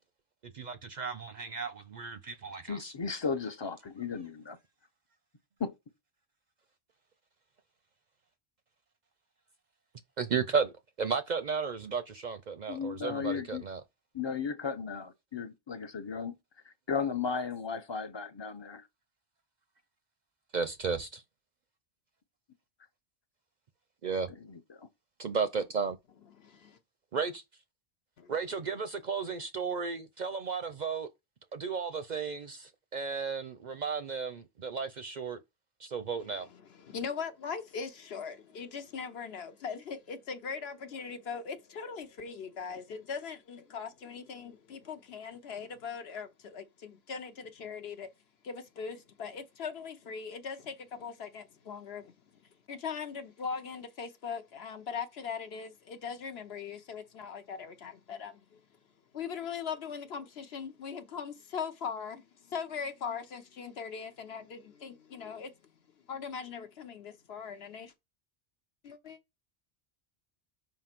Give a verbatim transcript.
if you like to travel and hang out with weird people like he's, us. He's still just talking. He doesn't even know. You're cutting. Am I cutting out, or is Doctor Sean cutting out, or is no, everybody cutting out? No, you're cutting out. You're like I said. You're on. You're on the Mayan Wi-Fi back down there. Test, test. Yeah, it's about that time. Rachel, Rachel, give us a closing story. Tell them why to vote. Do all the things, and remind them that life is short. So vote now. You know what? Life is short. You just never know. But it's a great opportunity to vote. It's totally free, you guys. It doesn't cost you anything. People can pay to vote or to like to donate to the charity to give us a boost, but it's totally free. It does take a couple of seconds longer your time to log into Facebook, um, but after that, it is it does remember you, so it's not like that every time. But um, we would really love to win the competition. We have come so far, so very far since June thirtieth, and I didn't think, you know, it's hard to imagine ever coming this far in a nation.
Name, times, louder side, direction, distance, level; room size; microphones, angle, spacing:
voice 1, 0.4-2.9 10.2-10.7 11.0-13.8 20.5-21.2 24.0-24.3 25.2-26.0 27.1-27.4 28.3-31.1 31.5-35.4 35.8-36.5, right 5 dB, 55° right, 0.6 m, -34 dB
voice 2, 2.7-4.6 5.6-5.7 12.7-13.6 14.1-16.3 16.9-18.9 24.5-24.9, left 5 dB, 30° left, 0.5 m, -35 dB
voice 3, 26.4-26.8 28.2-28.3 36.3-48.1 48.4-52.1 52.7-58.6 59.1-65.5 66.1-67.9 68.8-69.2, left 6 dB, 70° left, 1.1 m, -40 dB
5.2 x 3.8 x 5.9 m
omnidirectional pair, 1.1 m